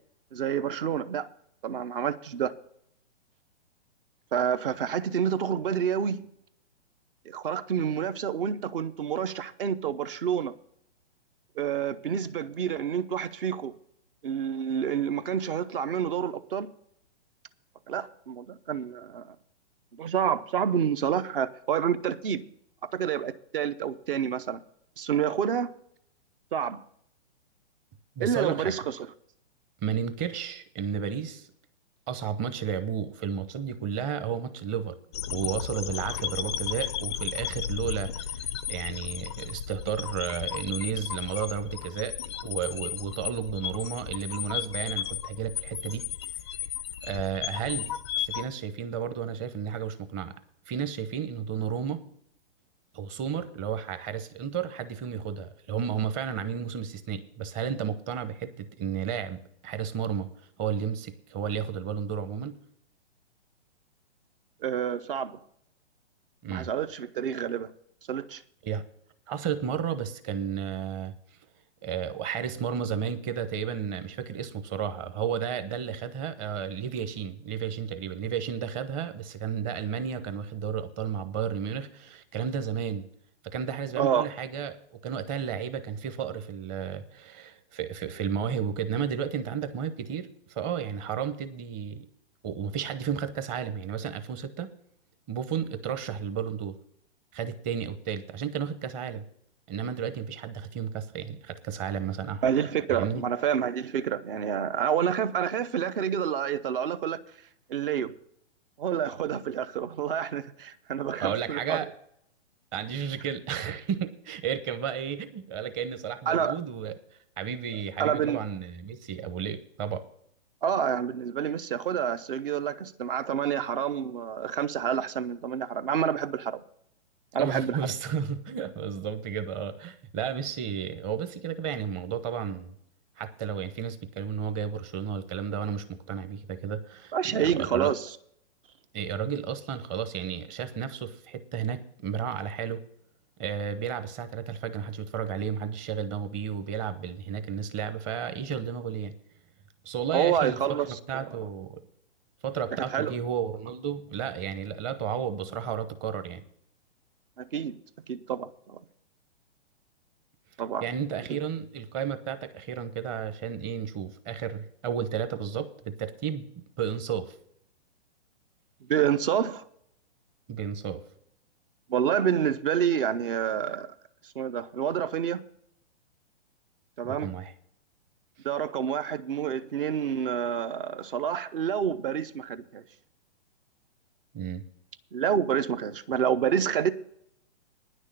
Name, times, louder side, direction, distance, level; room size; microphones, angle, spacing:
voice 1, 0.3-1.3 1.6-2.5 4.3-6.3 7.3-10.5 11.6-13.7 14.2-16.7 17.9-19.4 19.9-22.4 22.8-24.6 25.0-25.7 26.5-26.8 28.2-28.9 64.6-65.4 66.5-67.7 68.1-68.4 84.0-84.3 102.4-107.2 107.7-108.1 108.8-111.8 116.3-116.6 118.0-118.4 120.6-126.6 127.3-127.8 137.1-138.1 150.1-151.4 152.9-153.2 157.4-157.8 158.1-158.8 160.6-160.9 161.3-161.4 168.9-169.6 171.9-173.9 174.3-175.4 177.0-177.3 178.4-182.8 185.1-186.9, right 8 dB, 50° right, 0.8 m, -28 dB
voice 2, 28.2-28.7 29.8-31.5 32.1-35.0 35.3-46.1 47.0-50.3 50.7-52.0 52.9-60.3 60.6-62.5 66.4-66.7 68.6-68.8 69.3-71.1 71.8-83.1 83.4-92.0 92.4-94.7 95.3-96.7 97.3-99.2 99.7-102.4 102.9-103.2 111.2-111.9 112.7-116.9 117.4-120.0 127.4-132.8 133.2-137.9 138.9-142.8 143.4-149.1 149.8-150.6 150.9-151.8 152.4-156.4 160.8-166.4 166.8-167.4 170.5-171.0 177.0-177.5 184.3-184.6, right 8 dB, 25° right, 0.9 m, -32 dB
sound 1, 35.1-48.4, left 10 dB, 25° left, 0.4 m, -34 dB
10.0 x 6.4 x 8.9 m
hypercardioid pair, 135°, 34 cm